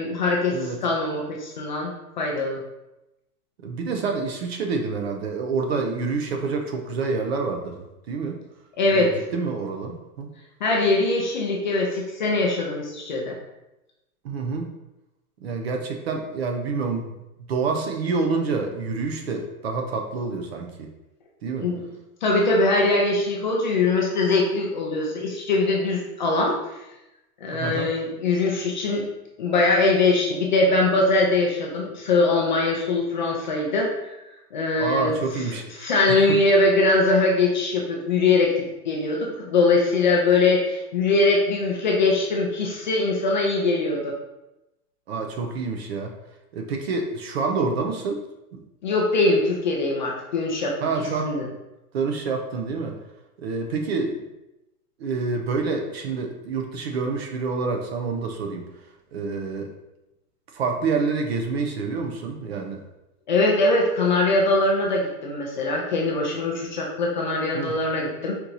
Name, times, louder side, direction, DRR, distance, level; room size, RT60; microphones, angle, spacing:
voice 1, 0.0-2.6 8.8-9.1 10.6-13.4 21.6-21.8 22.2-26.8 27.4-29.0 29.4-34.1 34.5-35.1 35.7-44.1 48.8-51.5 63.3-68.4, left 3 dB, 30° left, -1 dB, 0.4 m, -22 dB
voice 2, 3.6-8.4 8.9-10.3 14.2-14.7 15.4-17.2 17.5-20.9 21.4-21.7 27.5-27.9 34.8-36.4 45.1-46.1 46.5-48.2 48.5-48.6 50.8-51.3 51.9-53.0 53.4-54.2 55.0-58.7 59.1-59.7 60.5-62.8 67.5-67.7, right 4 dB, 40° right, 3 dB, 0.5 m, -27 dB
4.5 x 2.6 x 3.8 m, 0.95 s
hypercardioid pair, 150°, 48 cm